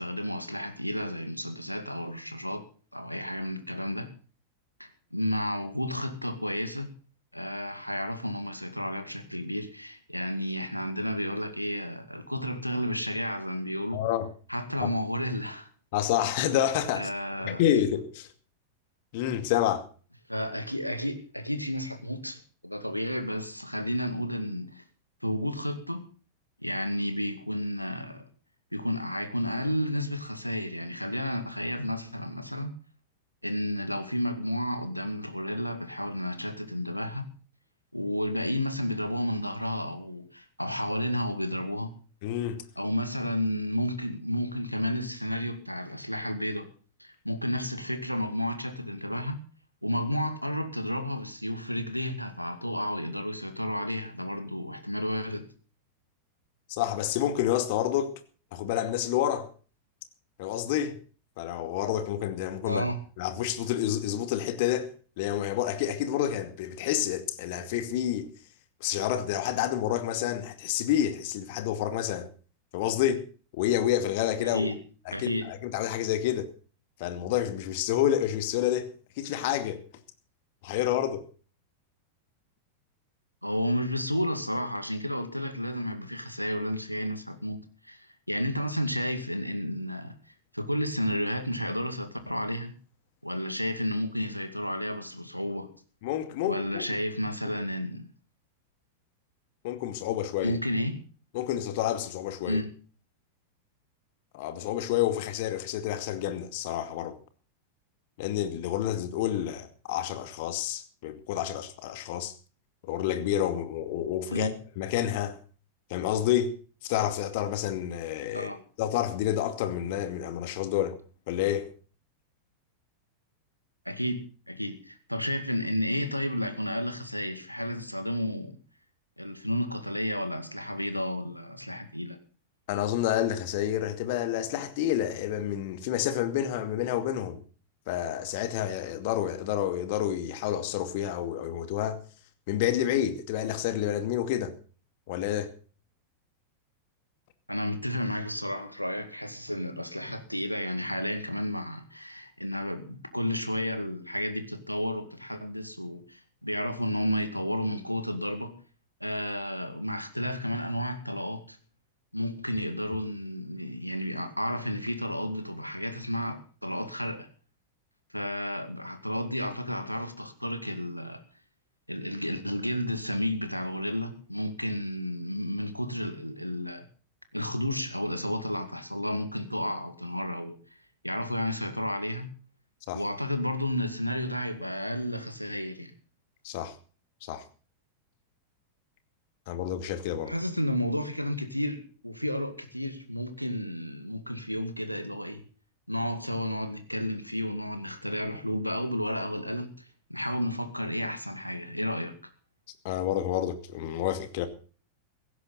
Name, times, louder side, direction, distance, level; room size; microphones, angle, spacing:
voice 1, 0.0-2.6 2.9-4.1 4.8-6.9 7.3-14.0 14.5-15.7 16.9-17.6 20.3-24.8 25.2-26.1 26.6-28.2 28.7-32.7 33.4-37.3 37.9-41.9 42.8-46.7 47.0-49.4 49.8-55.4 62.6-63.0 74.4-74.8 75.1-75.5 83.4-87.6 87.8-90.1 90.5-92.8 93.2-95.7 96.5-98.1 100.4-101.0 102.4-102.7 114.3-114.6 118.3-118.6 123.9-128.6 129.2-132.2 147.5-158.5 159.0-161.6 162.1-167.3 168.1-171.2 171.9-176.9 177.3-180.6 181.0-182.3 182.9-185.9 190.3-195.4 195.9-202.1, equal, 90° left, 2.1 m, -32 dB
voice 2, 13.9-14.3 14.8-14.9 15.9-17.1 17.4-18.3 19.1-19.9 42.2-42.6 56.7-58.1 58.5-59.5 60.4-61.0 61.4-62.8 63.2-64.9 65.2-68.3 68.8-72.3 72.7-73.2 73.5-74.7 75.1-76.5 77.0-78.9 79.2-79.8 80.6-81.3 96.0-96.8 99.6-100.6 101.3-102.6 104.3-107.2 108.2-112.3 112.8-114.5 114.8-115.4 115.9-116.6 116.8-118.5 118.8-121.0 121.3-121.7 132.7-137.4 137.9-142.0 142.5-144.5 145.1-145.5 182.9-183.0 186.4-186.8 187.3-187.4 189.5-190.3 202.8-204.5, left 11 dB, 50° left, 2.3 m, -29 dB
16.5 x 16.0 x 4.1 m
figure-of-eight pair, 90°, 0 cm